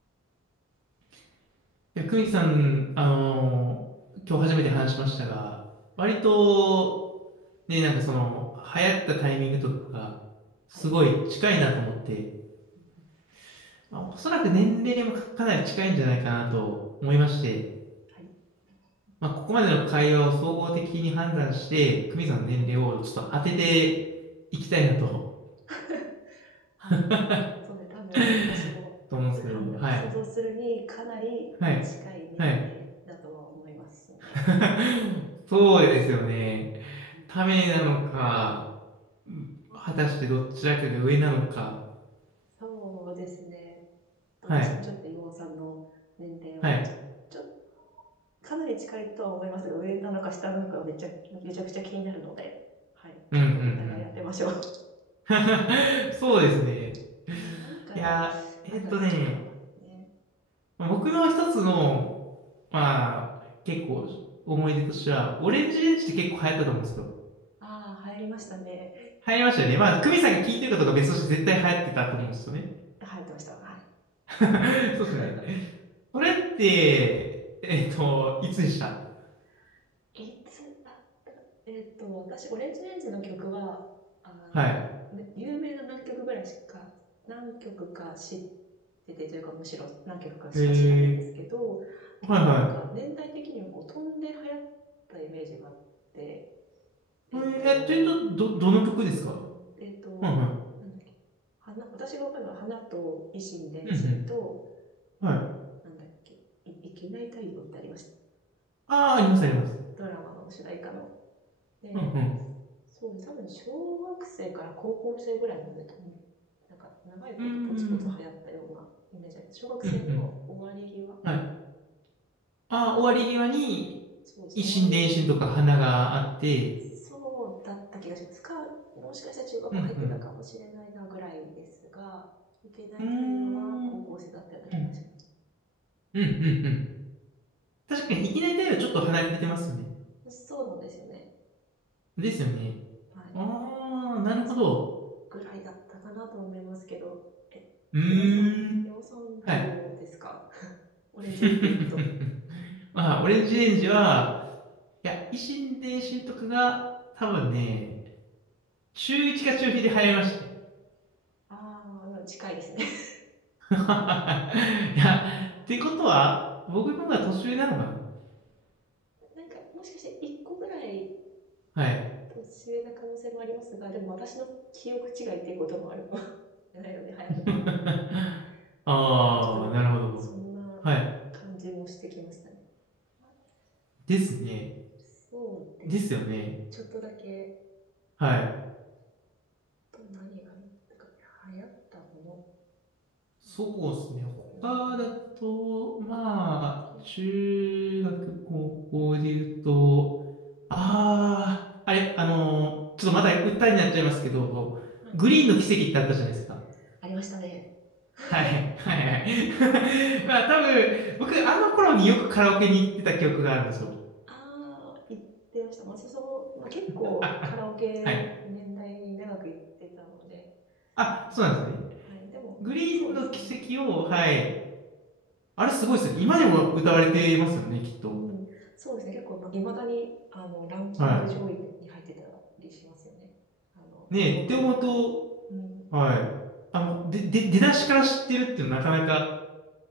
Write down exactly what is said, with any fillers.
いや、クミさん、あの今日初めて話しましたが、割と、ね、なんかその、流行ったタイミングとかが、すごい近いなと思って、まあ、おそらく年齢もかかなり近いんじゃないかなと思いまして、まあ、ここまでの会話を総合的に判断して、クミさんの年齢をちょっと当てていきたいなと、はい。そうね、多分私もと思うんですけど、はい。想像するにかなりはい。近い年はい。齢だとは思います。そうですよね。ためなのか、果たしてどちらかが上なのか。そうですね。私もちはい。ょっと妹尾さんの年齢をちょ、はい。ちょ、かなり近いとは思いますが、上なのか下なのかめっちゃ、めちゃくちゃ気になるので、はい。うんうんうちょっとお互い当ん。てましょう。そうですね。何からいや、えっと判断するかね、ね。まあ僕の一つの、まあ、結構思い出としては、オレンジレンジって結構流行ったと思うんですよ。ああ、流行りましたね。流行りましたよね。まあ、久美さんが聞いてるかどうか別として絶対流行ってたと思うんですよね。流行ってました。はい。そうですね。それって、えっと、いつでした？いつだったえっと、私、オレンジレンジの曲は、あはい。の、ね有名な何曲ぐらいしか、何曲か知っててというか、むしろ何曲かしか知らないんですけえど、ー、結構なんはいはか年代的にもこう飛んで流行ったイメージがあって、い。えっえー、え、というと、と、ど、どの曲ですか？えっと、はいはなんだっけ、花、私が思うのは花と維新伝い。うん心と、うん。はい。なんだっけ、い、いけない太陽ってありました。ああ、あります、あります。ドラマの主題歌の。うんうで、ん。そうね、多分小学生から高校生ぐらいまでと、なんか長いことポツポツ流う行ったようなイメージあります。小学ーん。うん生の終わり際、うん。はい。ああ、終わり際に、そうです。一終わり、心伝心とか花があって、そうだった気がします。か、もしかしたら中学うんう校入ってたかん。もしれないなぐらいですが、いけなうーい太陽は高ん。校生だったような気がしうん。ます。うんうんうん。確かに、いきなり太陽ちょっと離れてますよね。そうなんですよね。ですよね。はい。ああ、なるほそのど。ぐらいだったかなと思いますけど、え、うー岩尾さん、ん。岩尾さんはい。どうですか？オレンジレンジでいくと。まあ、オレンジレンジは、いや、維新伝心とかが、多分ね、中いちか中にで流行りましたね。ああ、近いですね。いや、ってことは、僕の方が年上なのかな？なんか、もしかしていっこぐらいはい。年上な可能性もありますが、でも私の記憶違いっていうこともあるかもしれないので、流行った時に。ちょっとああ、なるほそど。んなはい。感じもしてきましたね。ですね。そうでですすね。よね。ちょっとだけ、はい。と何が、なんか流行ったもの、そうですね。他だと、まあ、中学、高校で言うと、ああ、あれ、あのちょっとまた歌になっちゃいますけど、はい、グリーンの奇跡ってあったじゃないですか。ありましたね。はい、はい、はい。まあ、多分、僕、あの頃によくカラオケに行ってた記憶があるんですよ。ああ、言ってました。まあ、その、まあ、結構カラオはい。ケ年代に長く行ってたので、あ、そうなんですね。はい、でも、グリーンのそうですね。奇跡を、はい。あれすごいですよ。今でも歌われてますよね、きっと。うん、そうですね。結構、まあ、未だにあのランキングは上位に入ってたりしますよね。あのい。ねえ、って思うと、うん、はい。あの、で、で、出だしから知ってるっていうのはなかなか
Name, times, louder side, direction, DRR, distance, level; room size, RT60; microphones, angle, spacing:
voice 1, 2.0-3.8 4.3-5.5 6.0-6.9 7.7-10.1 10.7-12.2 13.4-13.6 13.9-16.7 17.0-17.6 19.2-23.9 24.7-25.2 26.8-27.4 28.1-28.7 29.1-30.1 31.6-31.8 32.4-32.6 34.2-35.2 35.5-38.7 39.3-39.5 39.7-41.8 44.5-44.7 46.6-46.8 53.3-54.0 55.3-56.9 57.3-58.3 58.6-59.4 60.8-62.1 62.7-63.2 63.7-64.2 64.5-67.0 69.2-72.7 74.3-75.6 76.1-77.2 77.6-78.9 84.5-84.8 90.5-91.1 92.2-92.7 97.3-99.5 100.2-100.5 103.8-104.2 105.2-105.4 108.9-109.6 111.9-112.3 117.4-118.1 119.8-120.2 121.2-121.4 122.7-123.9 124.5-126.7 129.7-130.2 133.0-134.0 134.7-134.9 136.1-136.8 137.9-139.9 142.2-142.7 143.3-144.8 147.9-148.8 149.5-149.6 151.3-151.7 152.5-154.2 155.0-156.8 157.2-157.9 158.9-160.3 163.7-166.4 166.7-168.0 171.8-172.0 177.5-178.4 178.9-180.2 180.8-181.0 184.1-184.7 185.9-186.5 188.2-188.5 193.5-194.3 194.6-195.1 195.4-196.7 197.0-198.1 198.5-200.0 200.7-201.6 201.9-202.7 203.0-204.7 205.1-206.6 208.3-208.6 208.9-213.9 218.1-218.2 221.0-221.8 222.6-223.4 223.7-224.5 225.6-228.1 231.0-231.2 234.1-235.1 235.9-236.3 236.7-239.2, right 2 dB, 80° right, -4 dB, 0.9 m, -24 dB
voice 2, 25.7-27.0 27.7-28.9 29.3-31.5 31.8-34.4 37.1-37.6 42.6-43.8 44.4-45.8 46.2-46.8 47.3-47.4 47.8-47.9 48.4-52.5 53.0-54.7 56.3-56.4 57.3-60.1 67.6-69.1 70.3-70.5 73.0-73.8 75.0-75.5 79.5-79.6 80.1-81.0 81.3-81.4 81.7-83.8 84.2-84.9 85.1-86.9 87.2-88.4 89.2-94.6 95.1-95.7 96.1-96.4 97.3-98.1 98.8-99.2 99.8-100.3 100.8-101.0 101.6-104.6 105.8-106.1 107.0-108.0 110.0-111.1 111.8-112.1 112.9-116.1 116.8-118.8 119.1-121.2 123.0-123.2 124.4-125.4 127.0-128.7 128.9-131.6 131.9-132.2 132.7-134.9 140.2-141.2 143.1-143.4 144.2-144.9 145.3-147.1 147.5-147.6 148.1-148.5 148.8-150.7 151.1-152.0 161.5-163.2 165.5-165.7 169.3-171.0 172.3-174.5 174.7-176.3 176.7-178.0 178.4-178.6 179.1-179.9 180.3-180.8 181.3-182.4 183.2-183.3 185.3-186.2 186.7-187.5 189.9-190.7 191.2-192.4 194.5-195.0 196.9-197.1 205.0-205.2 206.7-207.6 208.1-208.6 210.0-210.5 214.3-215.2 215.5-220.4 222.0-222.6 223.0-223.6 224.3-224.6 228.0-233.3 233.7-235.0 235.5-235.8, right 2 dB, 60° right, -1 dB, 1.3 m, -38 dB
9.0 x 4.6 x 2.8 m, 1.1 s
head